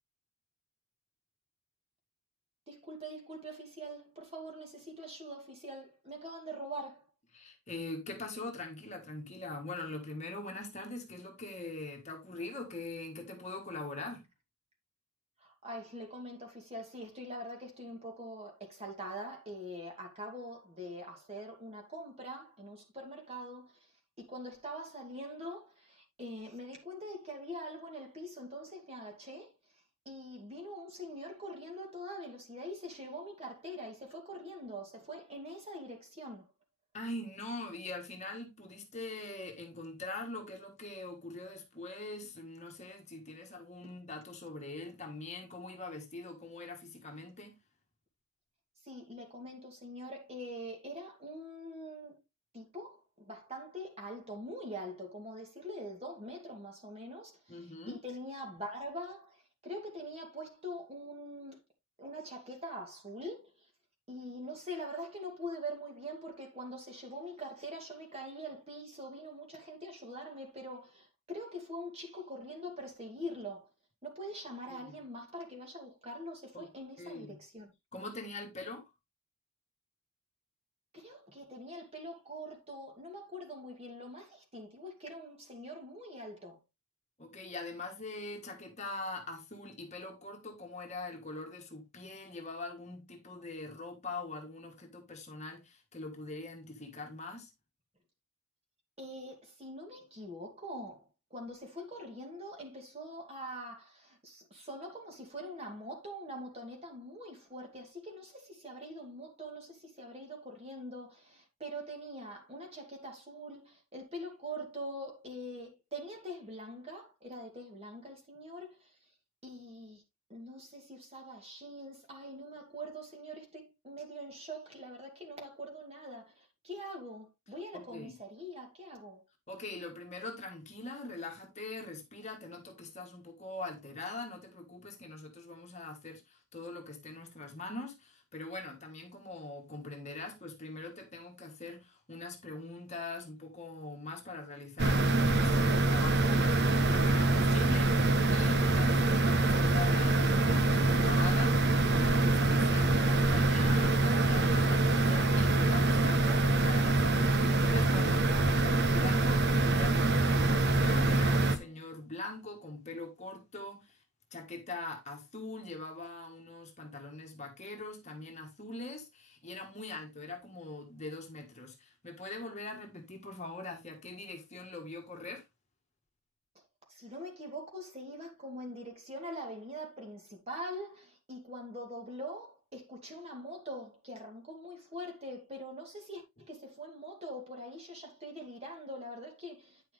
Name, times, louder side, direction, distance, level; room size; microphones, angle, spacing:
voice 1, 2.7-7.1 15.4-23.9 24.2-29.5 30.1-36.5 43.8-43.9 48.8-52.2 52.5-61.6 62.0-63.7 64.1-73.7 74.0-77.7 80.9-86.6 99.0-101.1 101.3-119.0 119.4-120.0 120.3-129.2 176.9-189.8, equal, 25° right, 2.5 m, -44 dB
voice 2, 7.3-14.3 36.9-47.6 57.5-58.0 74.7-74.9 76.5-76.7 77.0-77.4 77.9-78.9 87.2-97.5 127.7-128.1 129.5-159.5 159.7-164.0 164.3-175.5, left 2 dB, 30° left, 1.6 m, -42 dB
sound 1, 144.8-161.6, right 2 dB, 50° right, 1.0 m, -25 dB
9.5 x 5.9 x 3.4 m
head